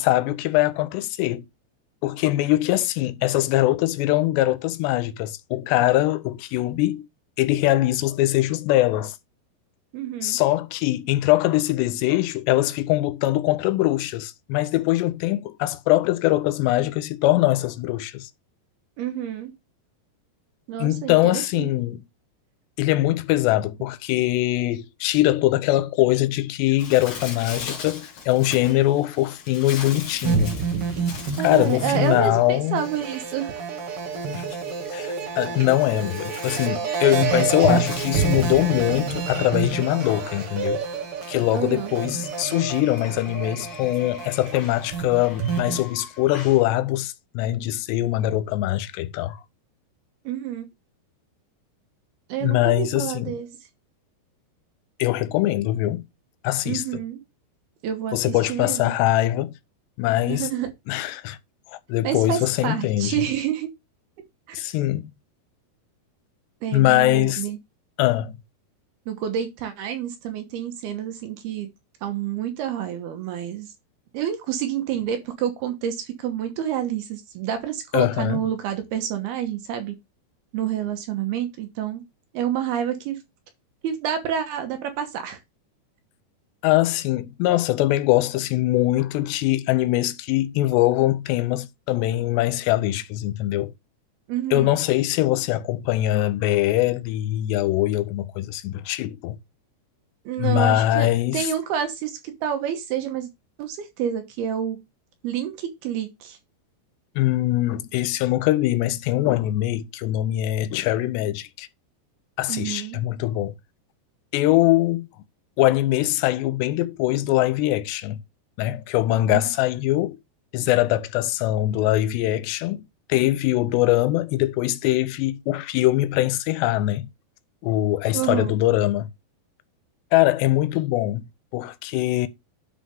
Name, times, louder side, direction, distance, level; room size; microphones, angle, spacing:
voice 1, 0.0-1.5 2.0-7.1 7.4-9.2 10.2-18.3 20.8-22.0 22.8-30.6 31.4-32.8 34.3-34.5 34.9-40.8 41.3-49.4 52.4-53.3 55.0-56.1 56.4-56.8 58.1-59.6 60.0-60.5 60.9-61.4 61.7-63.2 64.5-65.0 66.7-67.4 68.0-68.4 77.9-78.4 86.6-93.7 94.5-99.4 100.4-101.5 107.2-111.7 112.4-113.6 114.3-115.1 115.6-118.2 118.6-120.2 120.5-122.8 123.1-127.1 127.6-129.1 130.1-131.2 131.5-132.3, left 16 dB, 85° left, 2.8 m, -22 dB
voice 2, 9.9-10.4 19.0-19.5 20.7-21.7 31.4-33.6 41.5-41.9 50.2-50.7 52.3-53.5 56.7-57.2 57.8-59.0 60.3-60.7 62.0-63.7 64.5-64.6 66.6-67.6 69.1-71.7 72.0-73.7 74.1-80.0 80.5-82.0 82.3-83.2 83.8-85.4 94.3-94.7 100.3-103.3 103.6-104.8 105.2-106.4 112.5-113.0 119.3-119.5 128.1-128.5, right 9 dB, 75° right, 2.9 m, -28 dB
Bird, 26.8-46.7, left 5 dB, 50° left, 1.9 m, -42 dB
Digital error in music transmission, 30.2-45.9, right 5 dB, 60° right, 1.5 m, -28 dB
10.0 x 5.0 x 3.4 m
omnidirectional pair, 4.9 m